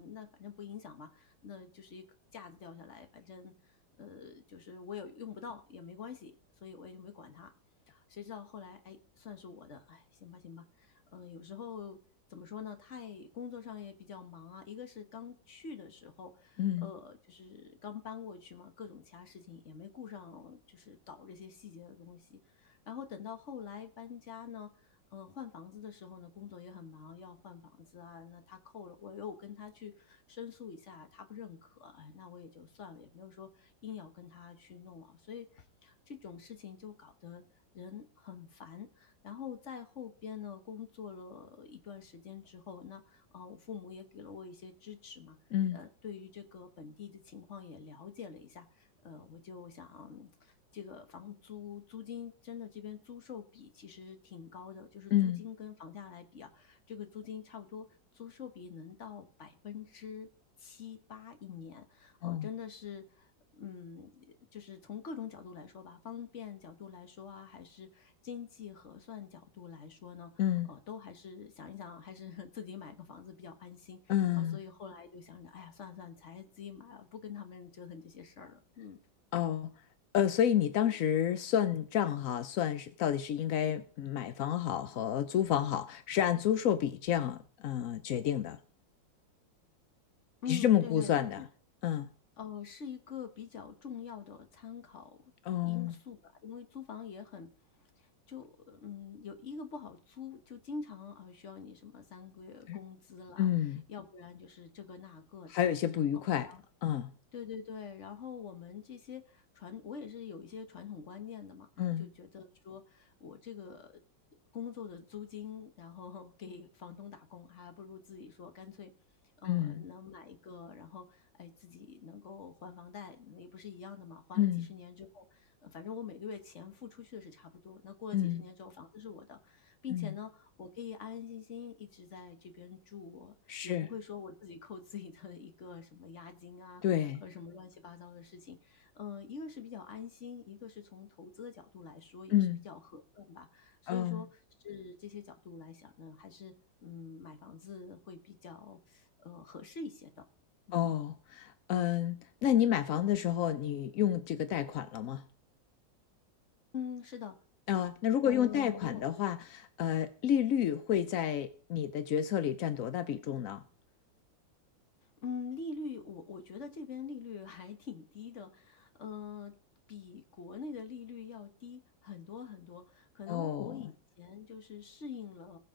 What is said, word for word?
那反正不影响嘛，那就是一个架子掉下来，反正呃就是我也用不到也没关系，所以我也就没管它。谁知道后来哎算是我的，哎行吧行吧，嗯、呃、有时候怎么说呢，太工作上也比较忙啊，一个是刚去的时候，嗯呃就是刚搬过去嘛，各种其他事情也没顾上，就是搞这些细节的东西。然后等到后来搬家呢，嗯、呃，换房子的时候呢，工作也很忙，要换房子啊，那他扣了，我又跟他去申诉一下，他不认可，哎，那我也就算了，也没有说硬要跟他去弄啊，所以这种事情就搞得人很烦。然后在后边呢，工作了一段时间之后，那呃，我父母也给了我一些支持嘛，嗯，呃，对于这个本地的情况也了解了一下，呃，我就想。这个房租租金真的这边租售比其实挺高的，就是租金跟房价来比啊，嗯、这个租金差不多租售比能到百分之七八一年，哦、呃，真的是，嗯，就是从各种角度来说吧，方便角度来说啊，还是经济核算角度来说呢，嗯，呃，都还是想一想，还是自己买个房子比较安心，嗯、呃，所以后来就想着，哎呀，算了算了，才自己买了，不跟他们折腾这些事儿了，嗯，哦。呃，所以你当时算账哈，算是到底是应该买房好和租房好，是按租售比这样嗯、呃、决定的，你是这么估算的？嗯，呃，是一个比较重要的参考因素吧，因为租房也很，就嗯有一个不好租，就经常啊需要你什么三个月工资啦，嗯，要不然就是这个那个的，还有一些不愉快，嗯，对对对，然后我们这些。传我也是有一些传统观念的嘛，嗯、就觉得说我这个工作的租金，然后给房东打工，还不如自己说干脆，嗯、呃，能买一个，然后哎自己能够还房贷，也不是一样的嘛。还了几十年之后，嗯、反正我每个月钱付出去的是差不多，那过了几十年之后，房子是我的，并且呢，我可以安安心心一直在这边住，我也不会说我自己扣自己的一个什么押金啊，对，和什么乱七八糟的事情。呃，一个是比较安心，一个是从投资的角度来说也是比较合算吧，所以说是这些角度来想呢，还是嗯买房子会比较呃合适一些的。哦，嗯，那你买房子的时候，你用这个贷款了吗？嗯，是的。啊，那如果用贷款的话，呃，利率会在你的决策里占多大比重呢？嗯，利率我我觉得这边利率还挺低的。呃，比国内的利率要低很多很多，可能我以前就是适应了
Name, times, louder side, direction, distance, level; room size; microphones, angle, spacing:
voice 1, 0.0-2.0 2.3-3.5 4.0-6.3 6.6-7.5 7.9-12.0 12.3-24.7 25.1-37.4 37.7-45.4 45.7-57.9 58.1-60.3 60.6-64.2 64.5-70.3 70.7-79.0 90.4-91.5 92.4-95.1 95.6-97.5 97.8-103.5 103.9-105.5 106.1-106.6 107.3-114.0 114.5-118.9 119.4-133.4 133.6-136.8 137.2-144.3 144.6-146.5 146.8-150.2 150.7-150.9 156.7-157.3 158.2-159.3 165.2-169.5 169.9-175.6, left 7 dB, 40° left, 1.4 m, -46 dB
voice 2, 16.6-16.9 45.5-45.8 55.1-55.4 62.2-62.5 70.4-70.7 74.1-74.6 79.3-79.7 80.1-88.6 90.5-91.4 91.8-92.1 95.5-95.9 102.7-102.8 103.4-103.8 105.5-106.5 106.8-107.1 111.8-112.1 119.5-119.8 124.4-124.7 128.1-128.4 129.9-130.1 133.5-133.9 136.8-137.2 142.3-142.6 143.9-144.2 150.7-155.2 157.7-163.6 173.3-173.8, left 10 dB, 65° left, 0.8 m, -30 dB
20.0 x 6.7 x 3.7 m
omnidirectional pair, 2.1 m